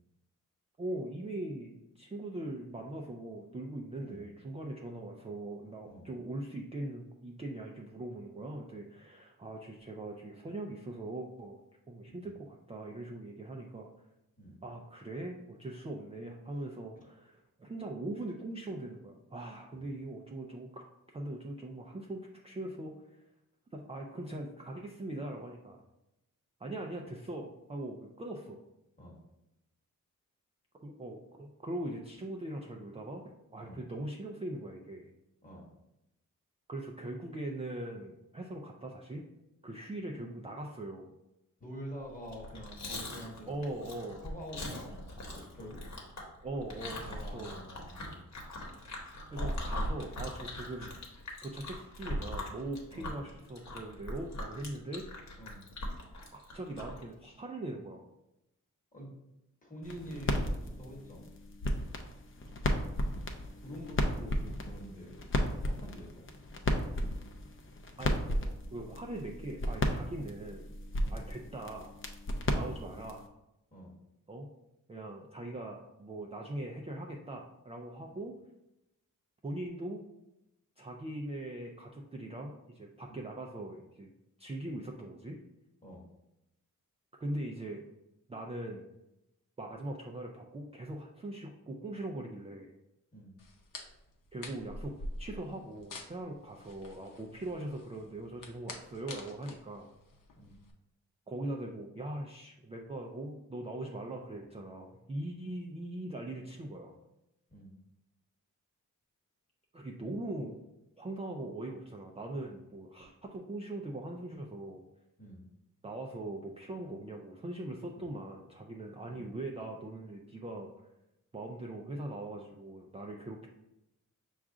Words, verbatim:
어, 이미 친구들 만나서 놀고 있는데 중간에 전화 와서 나 좀 올 수 있겠, 있겠냐 이렇게 물어보는 거야. 근데 아, 저 제가 저기 선약이 있어서 어, 조금 힘들 것 같다 이런 식으로 얘기하니까 음. 아, 그래? 어쩔 수 없네 하면서 혼자 오 분에 똥 치워대는 거야. 아, 근데 이거 어쩌고저쩌고 급한데 어쩌고저쩌고 막 한숨 푹푹 쉬면서 아, 그럼 제가 가겠습니다 라고 하니까 아니야 아니야 됐어 하고 끊었어. 어. 그, 어, 그, 그러고 이제 친구들이랑 잘 놀다가, 아, 근데 너무 신경 쓰이는 거야, 이게. 어. 그래서 결국에는 회사로 갔다 다시 그 휴일에 결국 나갔어요. 놀다가 그냥 어, 어, 사과하고 그냥 결국 어, 어, 그래서, 그래서 가서, 아, 저 지금 도착했습니다. 뭐 필요하셔서 그러는데요? 라고 했는데, 어. 갑자기 나한테 화를 내는 거야. 어, 본인이 했다고 했다. 그 정도 그러는데 아니, 왜 화를 낼게? 아니, 자기는 아 됐다 나오지 마라. 어. 어? 그냥 자기가 뭐 나중에 해결하겠다라고 하고 본인도 자기네 가족들이랑 이제 밖에 나가서 이제 즐기고 있었던 거지. 어. 근데 이제 나는 마지막 전화를 받고 계속 한숨 쉬고 꽁시렁거리길래 음. 결국 약속 취소하고 회사로 가서 아, 뭐 필요하셔서 그러는데요 저 지금 왔어요 라고 하니까 음. 거기다 대고 야씨 내가 어? 너 나오지 말라 그랬잖아 이, 이, 이 난리를 치는 거야. 음. 그게 너무 황당하고 어이가 없잖아. 나는 뭐 하도 꽁시렁대고 한숨 쉬어서 음. 나와서 뭐 필요한 거 없냐고 선심을 썼더만 자기는 아니 왜 나 너는 네가 마음대로 회사 나와가지고 나를 괴롭혀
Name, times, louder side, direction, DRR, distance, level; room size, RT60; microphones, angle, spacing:
voice 1, 0.8-11.6 11.9-13.9 14.6-20.8 21.1-23.2 23.7-25.8 26.6-28.6 30.8-35.1 36.7-39.3 39.6-41.1 43.5-44.2 46.4-47.6 49.3-50.9 51.4-55.2 56.3-58.1 64.4-64.6 68.0-70.7 71.1-71.9 72.5-73.2 74.3-74.5 74.9-78.3 79.4-80.0 80.8-84.1 84.4-85.4 87.2-87.8 88.3-88.9 89.6-92.7 94.3-99.9 101.3-106.9 109.7-110.6 111.0-114.8 115.8-120.7 121.3-123.5, right 1 dB, 20° right, 0 dB, 0.3 m, -41 dB
voice 2, 41.6-43.5 44.2-45.9 47.1-49.2 52.9-53.1 55.4-55.6 58.9-59.1 59.6-61.3 63.6-66.3 71.0-71.2 72.7-72.9 73.7-73.9 83.1-83.2 85.8-86.0 93.1-93.3 100.4-100.6 107.5-107.7 115.2-115.4 118.0-118.1 119.1-119.2, equal, 25° left, -2 dB, 1.2 m, -47 dB
Chewing mastication, 42.2-57.0, left 1 dB, 55° left, 1.0 m, -40 dB
sound 1, 59.8-73.3, left 1 dB, 40° left, 0.5 m, -34 dB
sound 2, 93.4-100.7, left 2 dB, 75° left, 0.7 m, -47 dB
6.0 x 2.4 x 3.6 m, 0.90 s
wide cardioid pair, 145°, 33 cm